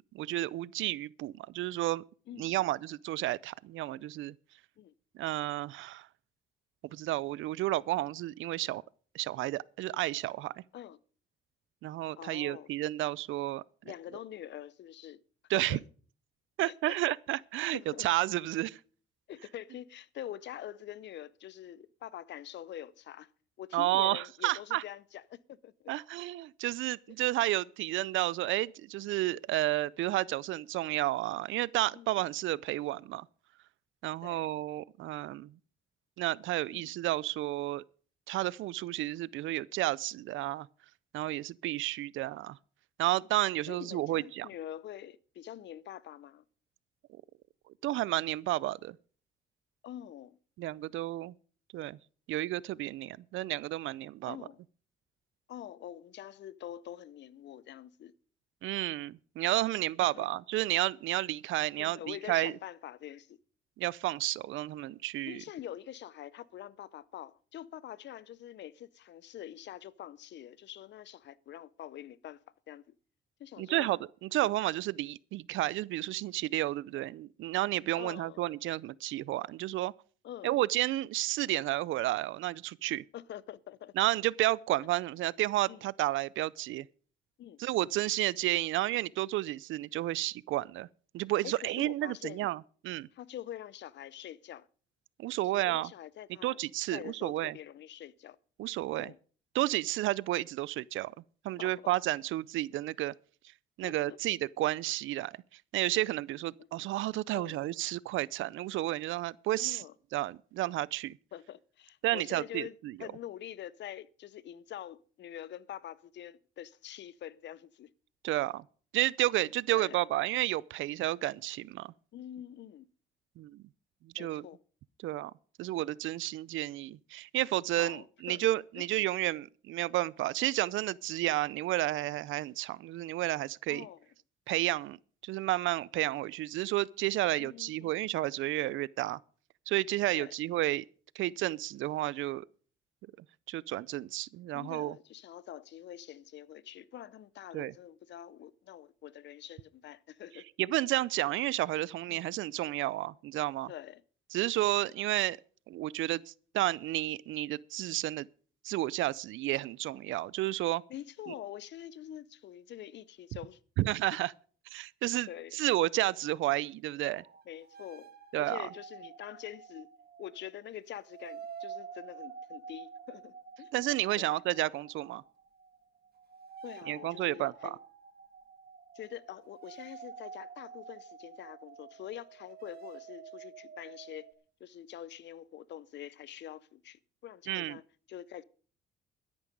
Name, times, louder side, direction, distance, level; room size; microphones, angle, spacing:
voice 1, 0.0-2.0 2.4-4.3 5.1-6.1 6.9-8.8 9.1-10.6 11.8-13.6 15.5-15.8 16.6-18.8 23.7-24.8 25.9-33.3 34.0-35.6 36.2-37.8 38.3-40.7 41.1-42.6 43.0-44.5 47.8-49.0 50.6-51.3 51.7-52.0 52.3-54.4 58.6-62.5 63.8-65.4 73.6-79.9 80.4-83.0 84.0-86.9 87.6-90.9 91.1-93.1 95.2-95.9 96.4-97.6 98.6-99.1 99.5-101.1 101.4-103.1 103.8-105.4 105.7-109.8 110.1-111.2 112.0-113.1 118.2-118.6 118.9-121.9 123.4-123.6 124.0-124.4 125.0-125.3 125.6-133.9 134.5-135.0 135.2-139.2 139.7-140.8 141.2-142.4 143.5-145.0 147.5-147.7 150.6-153.7 154.3-155.4 155.7-158.3 158.6-160.8 161.3-161.4 163.8-164.3 164.7-167.2 168.3-168.7 173.7-175.2 176.9-177.8 187.5-187.8, right 16 dB, 80° right, 0.5 m, -31 dB
voice 2, 12.2-12.7 13.8-15.2 15.5-15.8 16.6-16.7 17.7-18.1 19.3-23.3 23.6-25.9 31.9-32.2 34.2-34.5 36.7-36.9 43.7-46.4 49.8-50.4 54.3-54.6 55.5-58.1 60.0-60.3 61.8-63.4 65.2-72.4 72.7-72.9 73.4-73.9 78.0-78.4 80.2-80.6 83.1-83.9 85.7-85.8 87.4-87.6 91.4-92.5 93.1-94.7 95.4-96.6 96.9-98.4 98.9-99.2 101.6-101.7 103.8-104.2 107.4-107.6 109.6-109.9 111.3-117.9 119.7-120.0 122.1-122.9 124.2-124.6 127.7-128.5 128.8-128.9 133.7-134.0 137.4-137.9 140.1-140.3 144.5-150.4 152.1-152.3 153.7-154.0 154.6-154.7 160.9-163.6 165.3-165.6 167.5-169.9 170.2-173.7 174.2-174.4 176.6-177.8 178.9-184.3 184.6-187.8 188.1-188.4, left 11 dB, 65° left, 0.6 m, -45 dB
sound 1, 167.1-170.5 171.0-184.3, right 6 dB, 50° right, 1.8 m, -49 dB
12.5 x 10.5 x 5.2 m
cardioid pair, 90°, 20 cm